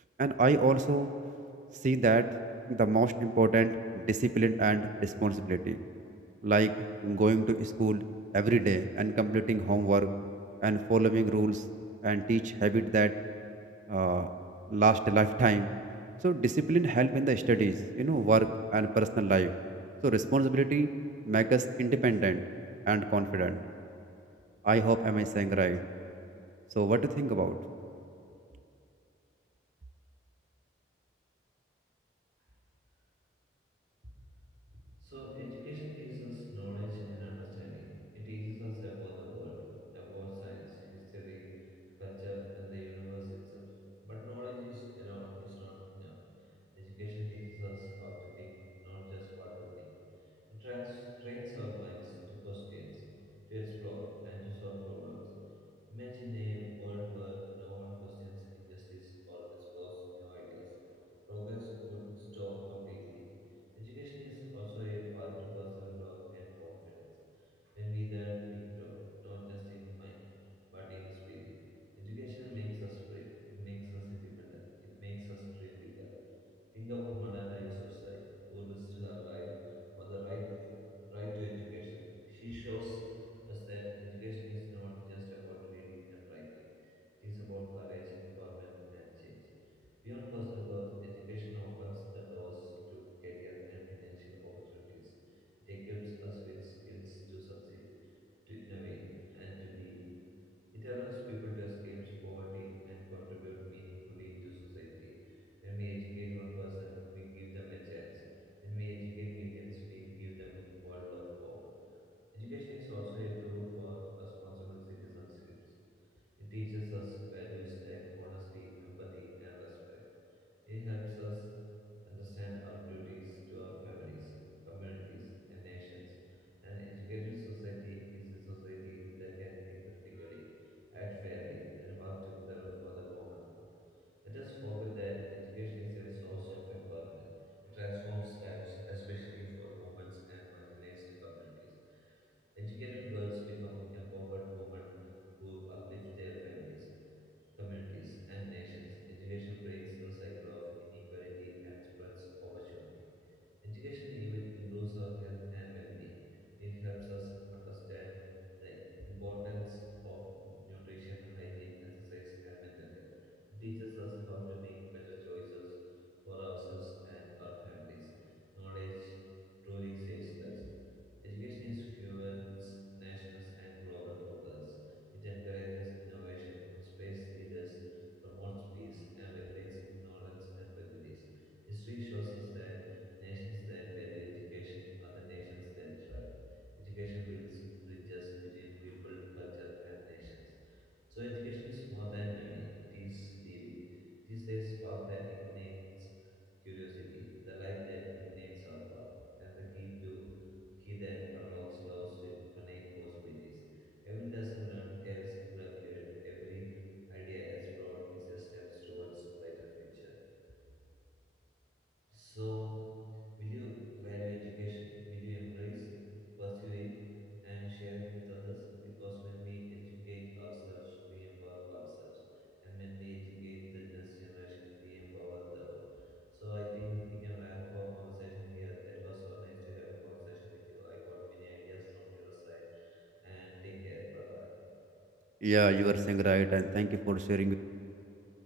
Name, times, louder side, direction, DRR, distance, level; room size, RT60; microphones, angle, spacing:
voice 1, 0.2-1.1 1.8-2.3 2.7-5.8 6.4-6.7 7.0-8.0 8.3-10.1 10.6-11.6 12.0-13.1 13.9-14.3 14.7-15.7 16.2-19.5 20.0-20.9 21.2-22.4 22.9-23.6 24.6-25.8 26.8-27.6 235.4-237.5, right 3 dB, 45° right, 12 dB, 0.5 m, -27 dB
voice 2, 35.0-39.7 39.9-41.6 42.0-43.7 44.0-46.2 46.7-49.9 50.5-53.0 53.5-55.3 55.9-60.7 61.3-63.3 63.8-67.1 67.7-70.2 70.7-71.6 71.9-76.1 76.7-79.6 80.0-86.9 87.2-89.5 90.0-95.1 95.6-97.9 98.5-100.1 100.7-108.2 108.6-111.7 112.3-115.6 116.4-120.0 120.7-121.5 122.0-130.5 130.9-133.7 134.2-137.3 137.6-142.2 142.5-144.9 145.4-146.9 147.6-153.0 153.6-156.3 156.6-158.2 158.6-163.1 163.5-165.8 166.2-168.1 168.5-169.2 169.6-170.7 171.2-174.8 175.1-182.8 183.2-186.4 186.7-190.8 191.1-194.0 194.3-196.1 196.6-200.3 200.8-210.2 212.1-212.8 213.4-215.9 216.3-217.1 217.4-222.2 222.6-234.5, equal, 80° right, -4 dB, 3.3 m, -45 dB
17.5 x 12.5 x 4.7 m, 2.8 s
head